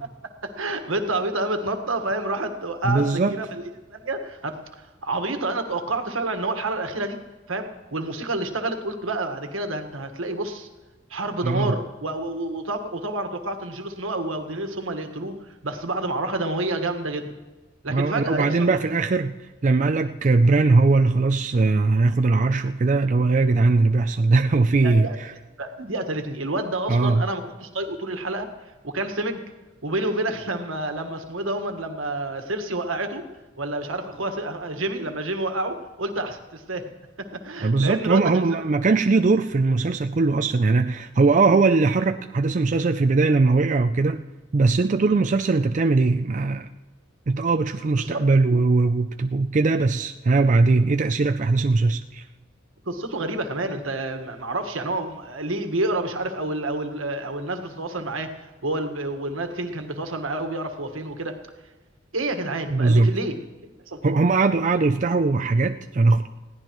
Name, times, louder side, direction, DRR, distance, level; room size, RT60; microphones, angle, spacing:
voice 1, 0.4-3.6 3.9-7.2 7.5-10.7 11.1-17.3 17.8-18.9 24.8-25.2 25.6-28.5 28.8-29.4 29.8-33.2 33.6-36.8 37.2-38.4 48.0-48.2 48.5-48.6 52.9-58.3 58.6-61.3 62.1-63.4 63.9-64.1, right 2 dB, 85° right, 6 dB, 1.5 m, -29 dB
voice 2, 2.8-3.3 11.4-11.7 17.9-19.4 19.6-25.3 26.9-27.2 37.6-44.2 44.5-46.7 47.3-52.2 62.7-63.1 64.0-66.3, right 3 dB, 35° right, 6 dB, 0.4 m, -20 dB
21.0 x 16.5 x 3.1 m, 1.2 s
head